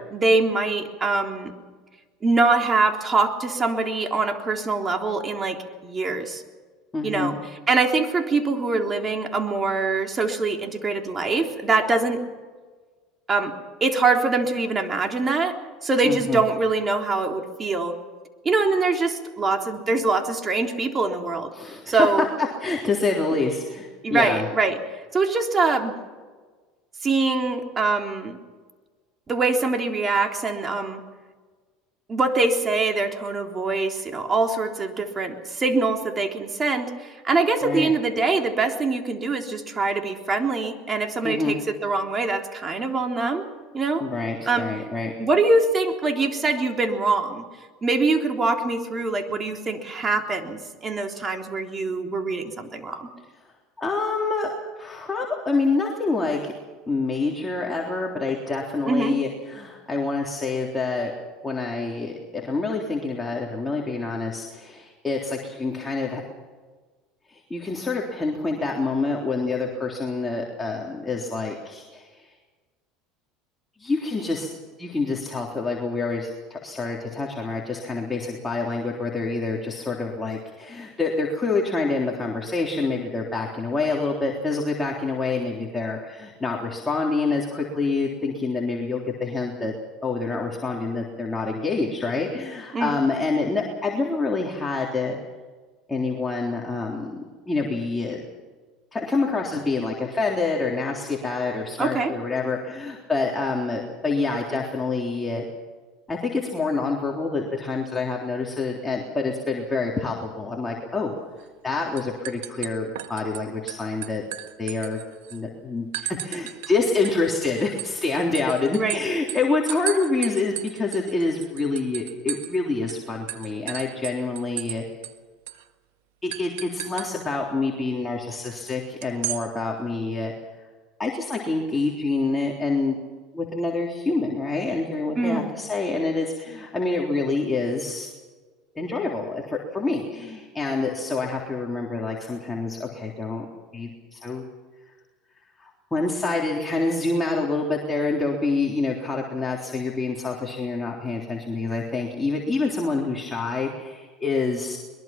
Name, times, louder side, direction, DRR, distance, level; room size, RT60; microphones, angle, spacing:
voice 1, 0.1-1.5 2.2-6.4 7.0-7.4 7.7-12.2 13.3-13.5 13.8-15.6 15.8-18.0 18.4-21.5 21.9-22.3 24.0-24.8 25.1-26.0 27.0-28.4 29.3-31.0 32.1-43.5 43.7-44.0 44.5-44.7 45.2-47.4 47.8-53.1 58.9-59.2 92.7-92.9 101.8-102.1 118.7-119.0 135.2-135.5, right 3 dB, 25° right, 3 dB, 3.6 m, -23 dB
voice 2, 6.9-7.3 16.0-16.4 21.5-24.5 37.6-37.9 41.2-41.6 44.0-45.1 53.8-54.5 54.8-56.5 56.9-61.1 61.4-66.2 67.3-72.3 73.8-74.5 74.8-89.8 90.0-95.2 95.9-98.2 98.9-105.4 106.1-111.2 111.6-114.2 114.6-115.0 115.3-124.9 126.2-130.3 131.0-133.0 133.3-138.1 138.8-143.5 143.7-144.4 145.6-154.8, left 3 dB, 15° left, -2 dB, 3.6 m, -27 dB
sound 1, 111.4-111.7 112.0-113.4 113.7-115.4 115.9-116.7 117.0-122.6 122.9-123.0 123.3-124.8 125.0-125.1 125.5-125.6 126.3-127.1 129.0-129.4, right 13 dB, 85° right, 1.6 m, -34 dB
22.5 x 22.5 x 6.0 m, 1.4 s
supercardioid pair, 95°, 0 cm